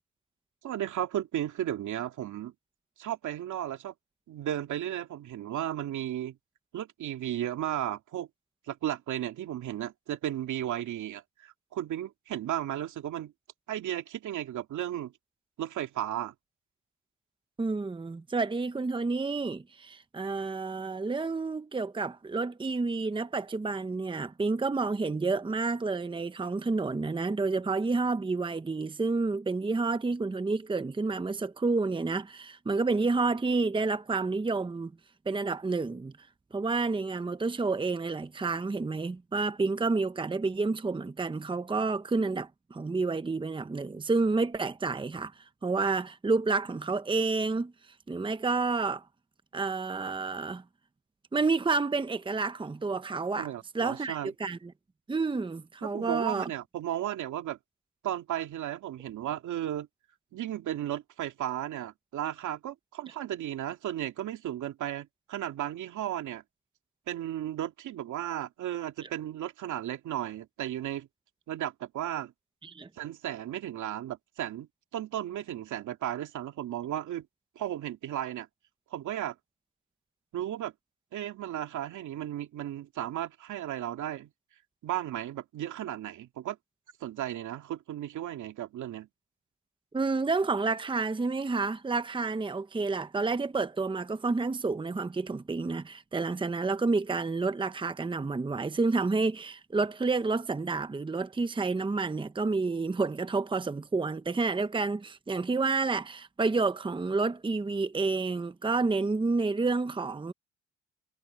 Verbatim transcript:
สวัสดีครับคุณปิงคือเดี๋ยวเนี้ยผมชอบไปข้างนอกแล้วชอบเดินไปเรื่อยๆผมเห็นว่ามันมีรถอีวีเยอะมากพวกหลักๆเลยเนี่ยที่ผมเห็นน่ะจะเป็น บี วาย ดี อ่ะคุณปิงเห็นบ้างไหมรู้สึกว่ามันไอเดียคิดยังไงเกี่ยวกับเรื่องรถไฟฟ้าอืมสวัสดีคุณโทนี่เอ่อเรื่องเกี่ยวกับรถอีวีนะปัจจุบันเนี่ยปิงก็มองเห็นเยอะมากเลยในท้องถนนนะนะโดยเฉพาะยี่ห้อ บี วาย ดี ซึ่งเป็นยี่ห้อที่คุณโทนี่เกริ่นขึ้นมาเมื่อสักครู่เนี่ยนะมันก็เป็นยี่ห้อที่ได้รับความนิยมเป็นอันดับหนึ่งเพราะว่าในงานมอเตอร์โชว์เองหลายๆครั้งเห็นไหมว่าปิงก็มีโอกาสได้ไปเยี่ยมชมเหมือนกันเขาก็ขึ้นอันดับของ บี วาย ดี เป็นอันดับหนึ่งซึ่งไม่แปลกใจค่ะเพราะว่ารูปลักษณ์ของเขาเอง หรือไม่ก็เอ่อมันมีความเป็นเอกลักษณ์ของตัวเขาอะใช่ครับแล้วขณะอ๋อใช่ เดียวกันเนี่ยอืมเขาก็ แล้วผมมองว่าเนี่ยผมมองว่าเนี่ยว่าแบบตอนไปทีไรผมเห็นว่าเออยิ่งเป็นรถไฟฟ้าเนี่ยราคาก็ค่อนข้างจะดีนะส่วนใหญ่ก็ไม่สูงเกินไปขนาดบางยี่ห้อเนี่ยเป็นรถที่แบบว่าเอออาจจะเป็นรถขนาดเล็กหน่อยแต่อยู่ในระดับแบบว่าแสนแสนไม่ถึงล้านแบบแสนต้นๆไม่ถึงแสนปลายๆด้วยซ้ำแล้วผมมองว่าเออพอผมเห็นทีไรเนี่ยผมก็อยากรู้ว่าแบบเอ๊ะมันราคาเท่านี้มันมีมันสามารถให้อะไรเราได้ บ้างไหมแบบเยอะขนาดไหนผมก็สนใจเลยนะคุณคุณมีคิดว่ายังไงกับเรื่องเนี้ยอืมเรื่องของราคาใช่ไหมคะราคาเนี่ยโอเคแหละตอนแรกที่เปิดตัวมาก็ค่อนข้างสูงในความคิดของปิงนะแต่หลังจากนั้นเราก็มีการลดราคากันหน่ำหวั่นไหวซึ่งทำให้รถเขาเรียกรถสันดาปหรือรถที่ใช้น้ำมันเนี่ยก็มีผลกระทบพอสมควรแต่ขณะเดียวกันอย่างที่ว่าแหละประโยชน์ของรถ อี วี เองก็เน้นในเรื่องของ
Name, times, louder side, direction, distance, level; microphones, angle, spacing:
voice 1, 0.6-2.5 3.0-3.9 4.3-6.4 6.7-8.3 8.7-13.3 13.7-15.1 15.6-16.3 53.4-54.3 55.8-57.6 58.0-59.9 60.3-66.4 67.1-71.1 71.5-72.3 73.0-74.7 74.9-77.3 77.6-78.5 78.9-79.4 80.3-80.7 81.1-84.3 84.8-86.6 87.0-89.1, right 12 dB, 75° right, 2.4 m, -34 dB
voice 2, 17.6-34.9 35.3-36.1 36.5-45.3 45.6-47.7 48.1-49.0 49.5-50.6 51.3-53.5 53.7-54.7 55.1-56.5 72.6-72.9 89.9-110.3, right 3 dB, 15° right, 0.9 m, -29 dB
cardioid pair, 90°, 30 cm